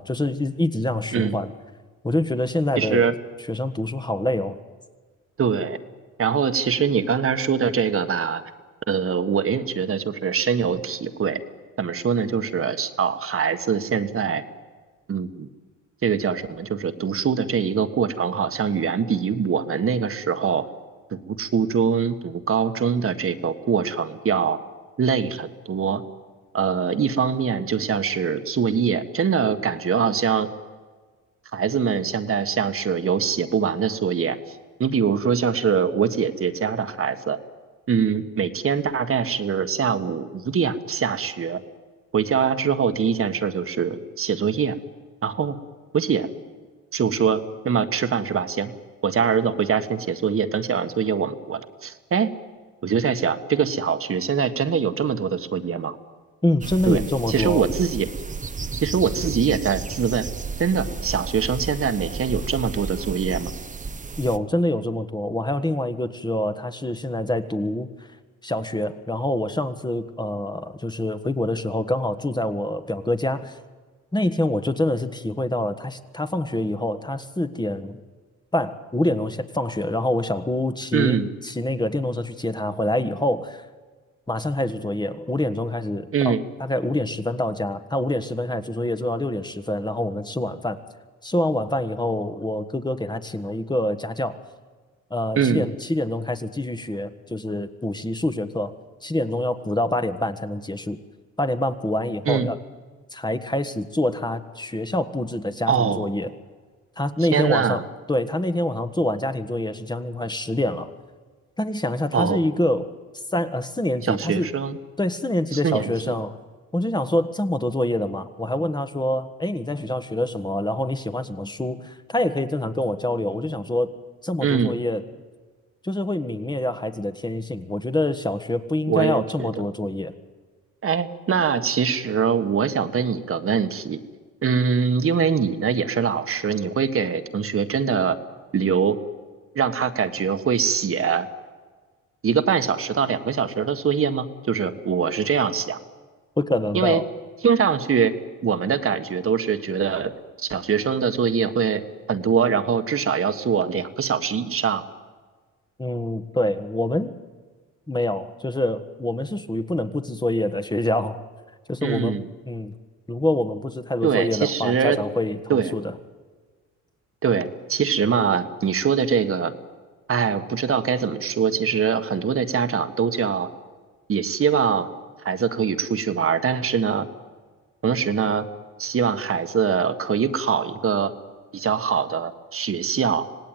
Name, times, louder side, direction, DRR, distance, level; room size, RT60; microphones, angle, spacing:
voice 1, 0.0-1.5 2.0-3.1 3.5-4.6 56.4-57.7 64.2-67.9 68.4-73.6 74.1-78.0 78.5-81.2 81.4-83.6 84.3-90.8 91.2-94.4 95.1-98.7 99.0-101.0 101.4-102.6 103.1-106.3 107.0-107.8 108.1-110.9 111.6-112.9 113.3-114.5 115.0-116.4 116.7-123.9 124.2-125.0 125.8-130.1 146.4-147.0 155.8-157.1 157.9-161.2 161.7-162.2 162.5-162.7 163.1-165.9, left 1 dB, 15° left, 9 dB, 1.5 m, -26 dB
voice 2, 2.8-3.1 5.4-5.8 6.2-8.4 8.9-11.4 11.8-14.4 15.1-15.5 16.0-20.6 21.1-24.6 25.0-26.0 26.5-30.5 31.5-37.4 37.9-41.6 42.1-44.8 45.2-45.6 45.9-46.3 46.9-48.7 49.0-52.3 52.8-56.0 56.9-57.0 57.3-58.1 58.8-60.2 60.6-63.5 80.9-81.3 86.1-86.4 95.4-95.7 102.3-102.5 105.7-106.1 107.3-107.8 112.1-112.4 114.0-114.8 115.5-116.1 124.4-124.7 128.9-129.5 130.8-134.0 134.4-138.2 138.5-139.0 139.5-141.3 142.2-145.8 146.7-147.0 147.4-148.1 148.4-150.1 150.4-151.8 152.1-154.8 161.8-162.3 164.0-165.0 165.5-165.7 167.2-169.5 170.1-173.5 174.1-174.9 175.2-177.1 177.8-178.4 178.8-181.1 181.5-183.2, right 7 dB, 45° right, 10 dB, 1.6 m, -23 dB
sound 1, 56.6-64.4, right 4 dB, 25° right, 1.0 m, -33 dB
26.0 x 18.5 x 9.2 m, 1.4 s
cardioid pair, 90°, 30 cm